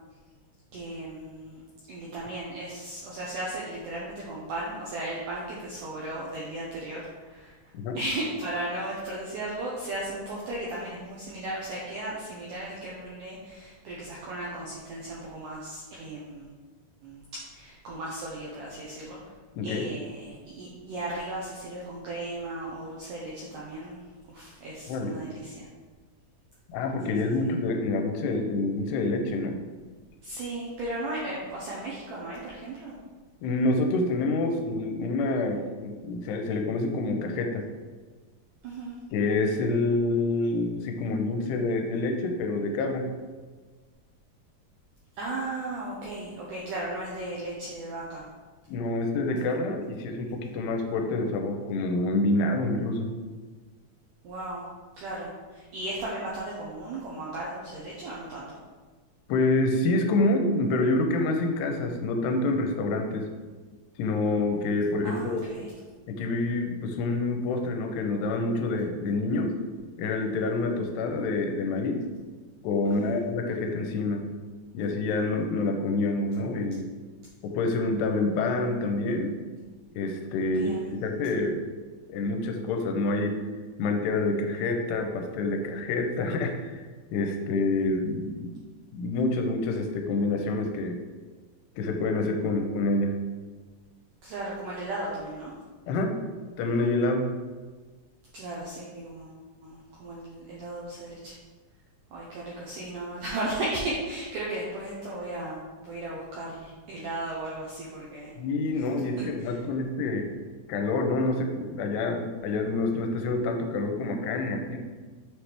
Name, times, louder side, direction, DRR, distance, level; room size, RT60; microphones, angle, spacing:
voice 1, 0.7-1.6 1.9-7.5 8.0-16.5 17.0-19.3 19.6-25.7 27.2-27.5 30.2-32.9 38.6-39.0 45.2-48.3 54.2-54.7 54.9-58.6 65.0-65.7 72.8-73.2 80.5-80.9 94.2-95.5 98.3-101.4 102.1-108.3 109.2-109.6, right 1 dB, 85° right, -5 dB, 1.8 m, -36 dB
voice 2, 26.7-29.6 33.4-37.6 39.1-43.1 48.7-53.1 59.3-63.3 64.0-65.4 66.1-69.5 70.0-72.1 72.6-74.3 74.7-76.9 77.4-79.4 80.0-81.7 82.1-83.4 83.8-86.8 87.1-88.5 88.9-91.0 91.8-93.1 95.9-96.2 96.6-97.3 108.4-110.3 110.7-114.8, left 2 dB, 85° left, 4 dB, 2.7 m, -27 dB
6.8 x 3.3 x 4.5 m, 1.4 s
omnidirectional pair, 4.8 m